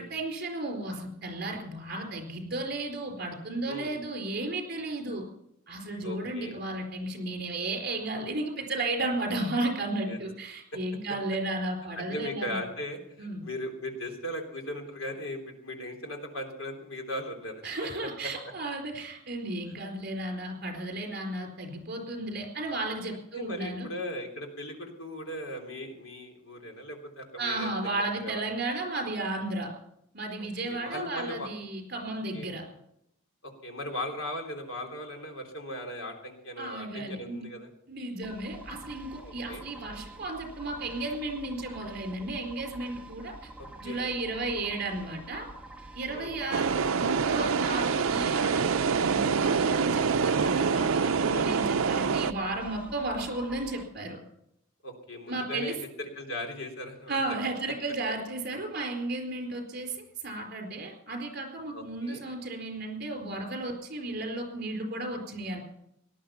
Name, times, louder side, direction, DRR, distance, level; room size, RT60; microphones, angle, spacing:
voice 1, 0.0-5.2 5.7-12.6 13.2-13.4 17.6-23.9 27.4-29.7 30.1-32.7 36.6-37.5 37.9-43.5 43.8-45.5 45.9-54.2 55.3-55.7 57.1-65.6, right 2 dB, 50° right, 3 dB, 4.2 m, -34 dB
voice 2, 6.0-6.6 10.1-10.2 12.0-17.6 18.2-18.3 23.3-27.7 28.2-28.4 30.4-31.5 32.3-32.5 33.4-37.7 39.2-39.6 43.6-44.1 46.1-46.4 51.3-51.4 54.8-57.4 61.7-62.2, left 1 dB, 80° left, 2 dB, 3.4 m, -38 dB
sound 1, 38.2-53.8, right 1 dB, 5° right, 1.5 m, -47 dB
sound 2, 46.5-52.3, right 5 dB, 85° right, 0.6 m, -26 dB
18.5 x 11.5 x 5.8 m, 0.76 s
head